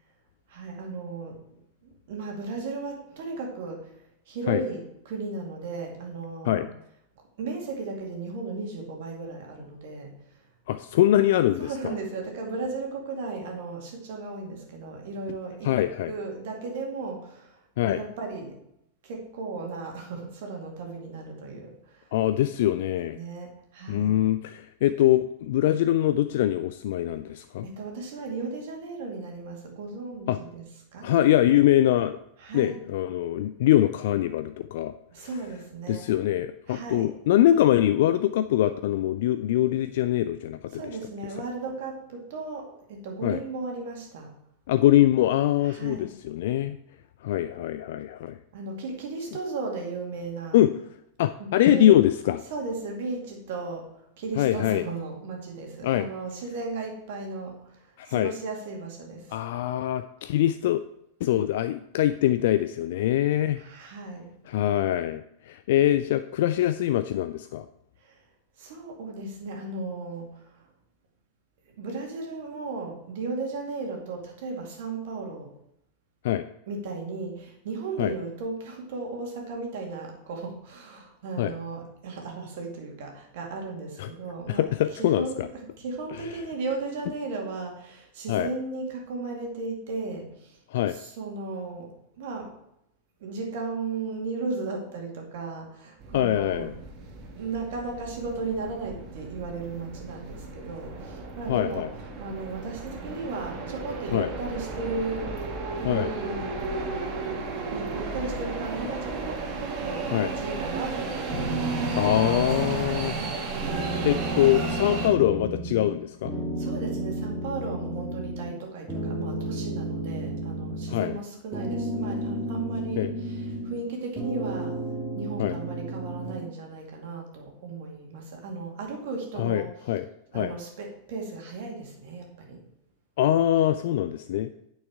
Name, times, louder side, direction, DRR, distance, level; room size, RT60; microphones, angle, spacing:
voice 1, 0.5-1.4 1.8-3.9 4.3-6.7 7.4-10.2 11.6-15.7 16.1-17.6 17.9-18.6 19.0-22.1 23.1-24.2 27.6-31.3 32.4-32.8 35.1-36.0 36.7-37.1 40.7-44.4 45.6-46.1 48.5-50.6 51.4-51.9 52.5-59.4 63.5-64.3 68.0-68.2 68.6-70.6 71.8-75.6 76.7-85.4 85.8-90.6 90.9-92.5 93.2-96.8 97.3-101.9 102.2-105.4 105.8-106.5 107.3-112.7 116.6-124.8 125.2-129.7 130.3-132.6, right 3 dB, 55° right, 1 dB, 2.2 m, -35 dB
voice 2, 10.7-11.9 15.6-16.1 17.8-18.0 22.1-23.2 23.9-27.7 30.3-30.4 31.0-32.2 32.5-34.9 35.9-40.8 43.2-43.4 44.7-46.8 47.2-48.4 50.5-50.7 51.2-52.4 54.4-54.8 55.8-56.1 58.0-58.3 59.3-60.8 61.2-63.6 64.5-67.7 76.2-76.5 78.0-78.1 81.4-81.5 84.0-84.1 84.5-85.5 88.3-88.5 90.7-91.0 96.1-96.7 101.5-101.9 104.1-104.3 105.8-106.1 110.1-110.3 111.9-113.2 114.0-116.3 120.9-121.1 123.0-123.1 125.4-125.6 129.4-130.1 130.3-130.5 133.2-134.5, left 13 dB, 55° left, 12 dB, 0.3 m, -23 dB
sound 1, 96.0-115.1, right 3 dB, 40° right, 1.7 m, -34 dB
sound 2, 111.3-113.3 113.6-115.9 116.2-118.6 118.9-121.2 121.5-123.9 124.2-126.5, right 1 dB, ahead, 2.4 m, -32 dB
8.9 x 6.3 x 4.6 m, 0.79 s
figure-of-eight pair, 90°, 0 cm